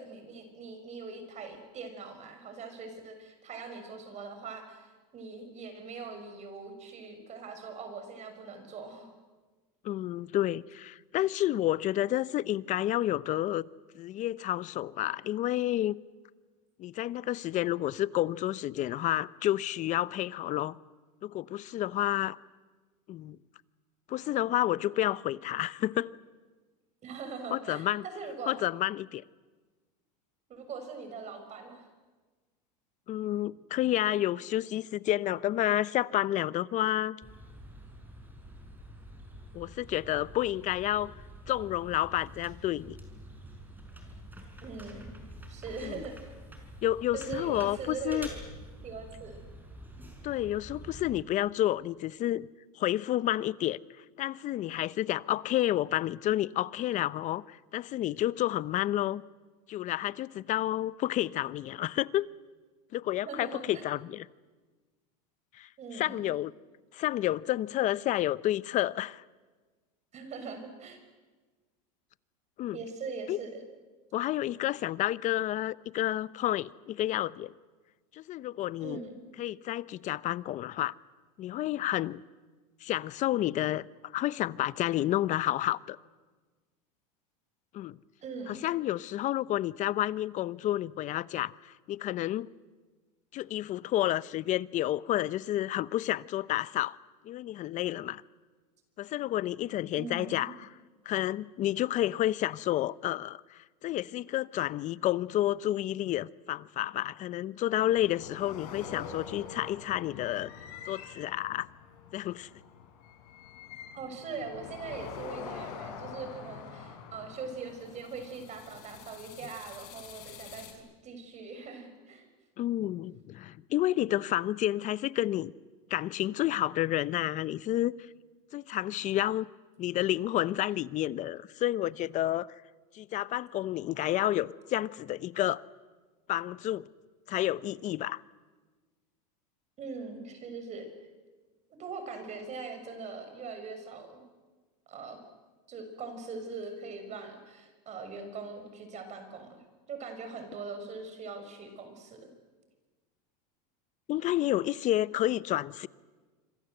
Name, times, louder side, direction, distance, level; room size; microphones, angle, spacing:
voice 1, 0.0-9.1 27.0-28.6 30.5-31.9 44.6-45.1 45.5-46.2 47.1-48.4 48.8-49.4 63.2-63.9 65.8-66.3 70.1-71.0 72.7-73.6 78.8-79.2 88.2-88.6 99.9-100.5 113.9-122.3 139.8-140.9 141.8-144.2 144.9-145.2 145.7-149.6 149.9-152.3, right 4 dB, 35° right, 6.2 m, -41 dB
voice 2, 9.8-13.7 13.9-16.0 16.8-20.8 21.2-22.4 23.1-23.4 24.1-26.1 27.5-28.0 28.5-29.2 33.1-37.2 39.5-41.1 41.5-43.0 45.8-46.0 46.8-48.3 50.2-52.5 52.8-53.8 54.2-59.2 59.7-62.3 62.9-64.2 65.6-66.5 66.9-69.2 72.6-72.8 73.3-73.4 74.1-77.5 78.2-79.0 79.4-80.9 81.4-82.2 82.8-83.9 84.1-86.0 87.7-88.0 88.5-92.5 93.3-97.0 97.2-98.2 99.0-100.7 101.1-110.5 110.9-111.7 112.1-112.5 122.6-125.5 125.9-127.9 128.5-129.5 129.8-132.5 132.9-135.6 136.3-136.8 137.3-138.2 154.1-155.9, left 14 dB, 35° left, 0.7 m, -30 dB
sound 1, 37.2-51.2, right 1 dB, 10° right, 5.5 m, -47 dB
sound 2, 107.9-120.7, left 7 dB, 70° left, 5.4 m, -46 dB
26.5 x 26.0 x 7.9 m
supercardioid pair, 115°, 21 cm